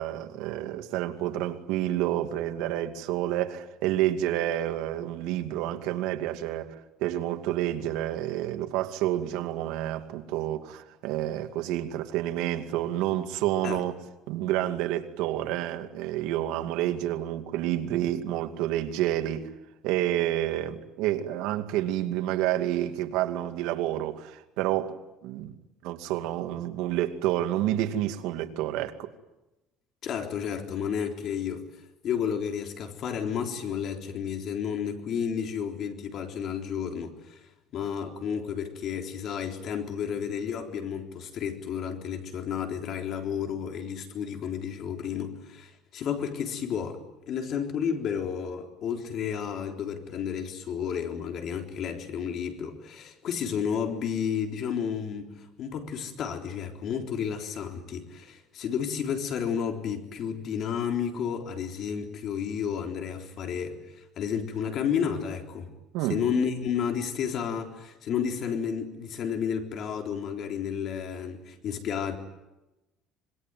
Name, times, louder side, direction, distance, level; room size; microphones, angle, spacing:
voice 1, 0.0-6.8 7.0-14.0 14.3-19.5 19.8-25.6 25.8-29.1 65.9-66.2, right 13 dB, 80° right, 2.3 m, -29 dB
voice 2, 30.0-31.6 32.0-65.7 66.1-72.2, left 7 dB, 50° left, 3.8 m, -31 dB
26.0 x 22.0 x 9.3 m
cardioid pair, 145°, 0 cm